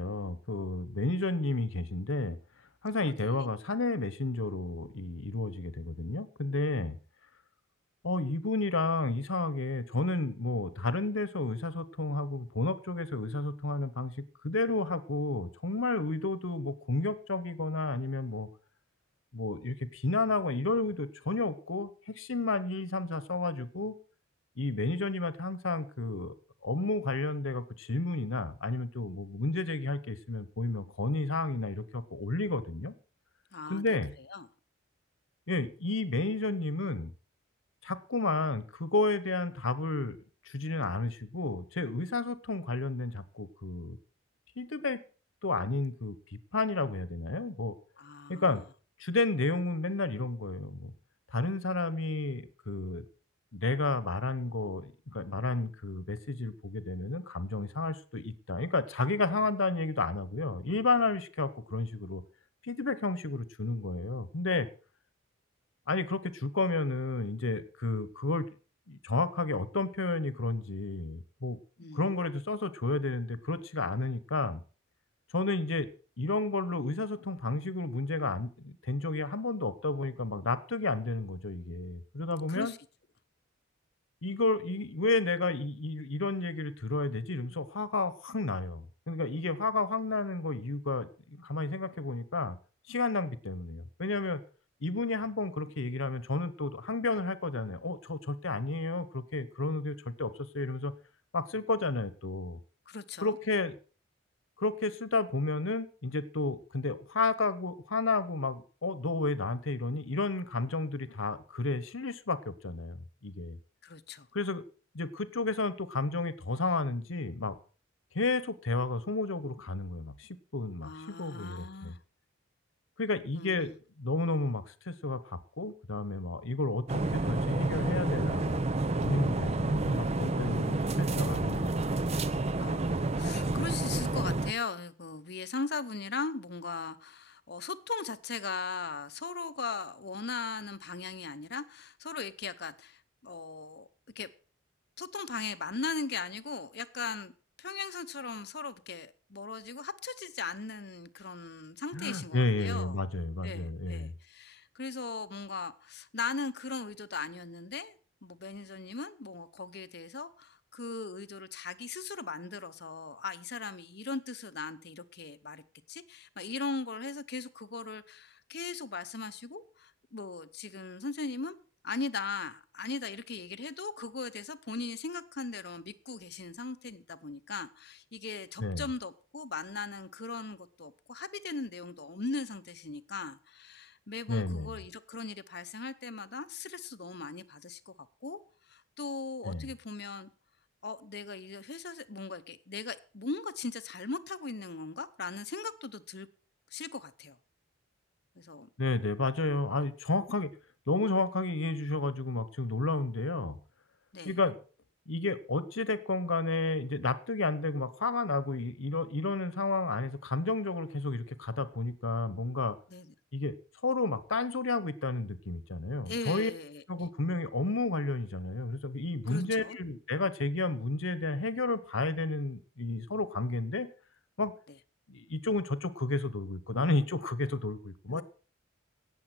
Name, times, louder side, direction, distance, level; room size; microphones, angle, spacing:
voice 1, 0.0-2.4 2.8-7.0 8.0-14.1 14.4-18.5 19.3-24.0 24.6-26.3 26.6-32.9 33.7-34.1 35.5-37.1 37.8-40.2 40.5-44.0 44.6-45.0 45.4-47.7 48.3-48.6 49.0-50.9 51.3-53.0 53.5-62.2 62.6-64.7 65.9-68.4 68.9-71.6 71.9-74.6 75.3-75.9 76.2-82.7 84.2-92.6 92.9-94.4 94.8-100.9 101.3-102.6 103.2-103.8 104.6-113.0 113.2-113.6 114.3-114.6 114.9-117.6 118.1-121.9 123.0-123.7 124.0-128.6 129.0-131.9 151.9-154.1 178.6-178.9 184.3-184.8 189.4-189.7 198.8-200.5 200.9-203.6 204.2-204.6 205.1-212.8 213.3-213.5 213.8-216.5 216.9-223.9 224.4-224.5 225.1-228.2, left 3 dB, 80° left, 1.0 m, -31 dB
voice 2, 3.0-3.5 33.5-34.0 34.3-34.5 48.0-48.6 71.8-72.0 82.5-82.8 102.9-103.4 113.8-114.3 120.8-122.0 123.3-123.8 132.6-143.9 144.1-144.3 145.0-147.3 147.6-153.0 153.4-158.0 158.2-165.6 165.9-171.6 171.8-187.9 188.2-188.4 188.7-190.3 190.8-196.3 196.7-197.4 198.4-198.7 204.1-204.4 212.9-213.1 216.1-216.8 219.3-219.8 228.1-228.2, left 4 dB, 55° left, 0.8 m, -39 dB
sound 1, 126.9-134.5, right 2 dB, 30° right, 0.6 m, -29 dB
17.0 x 7.1 x 6.1 m
head